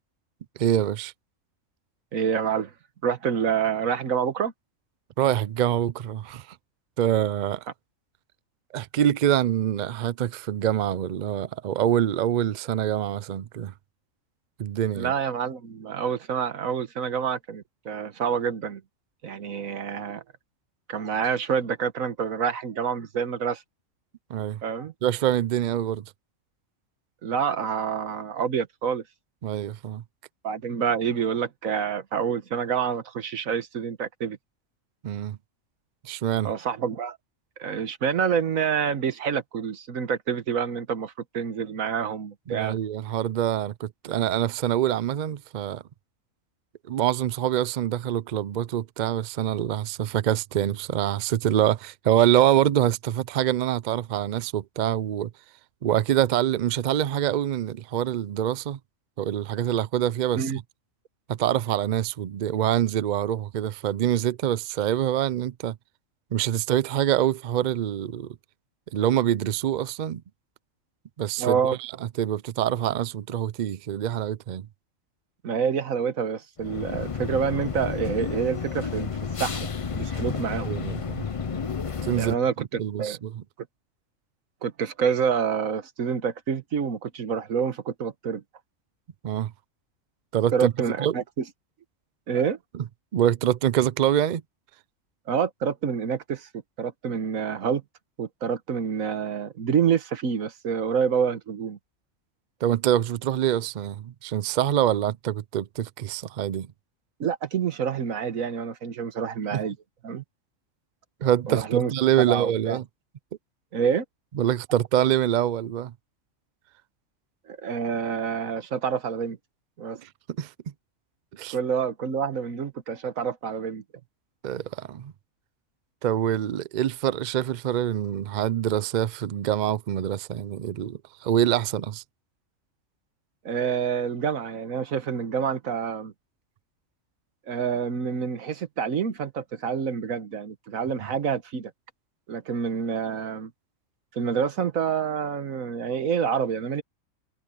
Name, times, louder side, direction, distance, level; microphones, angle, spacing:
voice 1, 0.6-1.1 5.2-6.6 7.0-7.6 8.7-13.7 14.6-15.1 24.3-24.6 25.0-26.1 29.4-30.0 35.0-35.4 36.0-36.5 42.5-45.8 46.9-55.3 55.8-58.8 59.2-60.5 61.3-65.8 66.3-68.4 68.9-70.2 71.2-74.7 80.7-81.2 82.0-83.4 89.2-89.5 90.3-90.7 91.0-91.2 92.7-92.9 93.1-94.4 102.6-106.7 109.5-109.6 111.2-112.8 114.3-115.9 119.9-120.1 120.4-120.5 121.3-121.6 124.4-125.1 126.0-132.0, right 11 dB, 65° right, 0.4 m, -25 dB
voice 2, 2.1-2.7 3.0-4.5 14.9-18.8 19.2-20.2 20.9-23.6 24.6-24.9 27.2-29.0 30.4-34.4 36.4-37.2 37.6-42.8 60.4-60.6 71.4-71.8 75.4-79.1 79.4-80.7 82.2-83.2 84.6-88.4 90.5-91.4 92.3-92.6 95.3-96.5 96.8-97.8 98.2-101.8 107.2-109.7 110.0-110.2 111.5-111.9 112.2-112.8 113.7-114.0 117.5-119.4 119.8-120.0 121.5-123.8 133.4-136.1 137.5-141.7 142.3-143.5 144.1-146.8, right 7 dB, 90° right, 1.6 m, -27 dB
sound 1, 76.6-82.3, left 5 dB, 35° left, 0.6 m, -31 dB
omnidirectional pair, 1.4 m